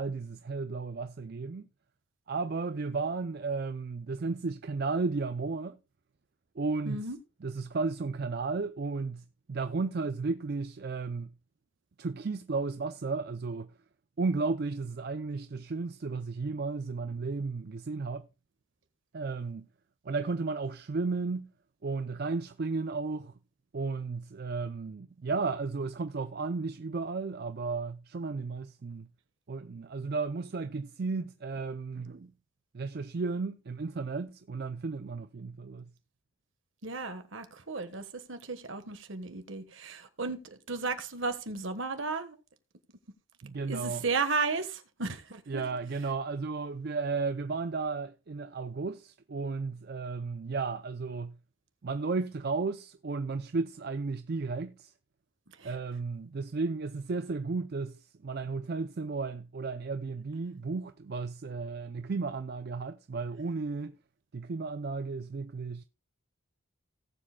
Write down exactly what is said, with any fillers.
dieses hellblaue Wasser geben. Aber wir waren, ähm, das nennt sich Canal de Amor. Und mhm. das ist quasi so ein Kanal. Und darunter ist wirklich ähm, türkisblaues Wasser. Also unglaublich. Das ist eigentlich das Schönste, was ich jemals in meinem Leben gesehen habe. Ähm, und da konnte man auch schwimmen und reinspringen auch. Und ähm, ja, also es kommt drauf an, nicht überall, aber schon an den meisten Orten. Also da musst du halt gezielt ähm, recherchieren im Internet und dann findet man auf jeden Fall was. Ja, ah, cool. Das ist natürlich auch eine schöne Idee. Und du sagst, du warst im Sommer da. Genau. Ist es sehr heiß? Ja, genau. Also wir, äh, wir waren da in August und ähm, ja, also man läuft raus und man schwitzt eigentlich direkt. Ähm, deswegen ist es sehr, sehr gut, dass man ein Hotelzimmer ein, oder ein Airbnb bucht, was äh, eine Klimaanlage hat, weil ohne die Klimaanlage ist wirklich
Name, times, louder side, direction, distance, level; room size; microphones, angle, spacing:
voice 1, 0.0-1.7 2.3-5.8 6.6-7.0 7.4-11.3 12.0-13.7 14.2-18.3 19.1-19.6 20.0-21.5 21.8-23.3 23.7-29.1 29.5-32.3 32.7-35.9 43.4-44.0 45.5-51.4 51.8-54.9 55.6-64.0 64.3-65.8, right 4 dB, 45° right, 0.4 m, -34 dB
voice 2, 6.8-7.2 36.8-42.4 43.7-45.6 55.6-55.7, right 4 dB, 65° right, 1.3 m, -34 dB
18.0 x 7.5 x 2.2 m
head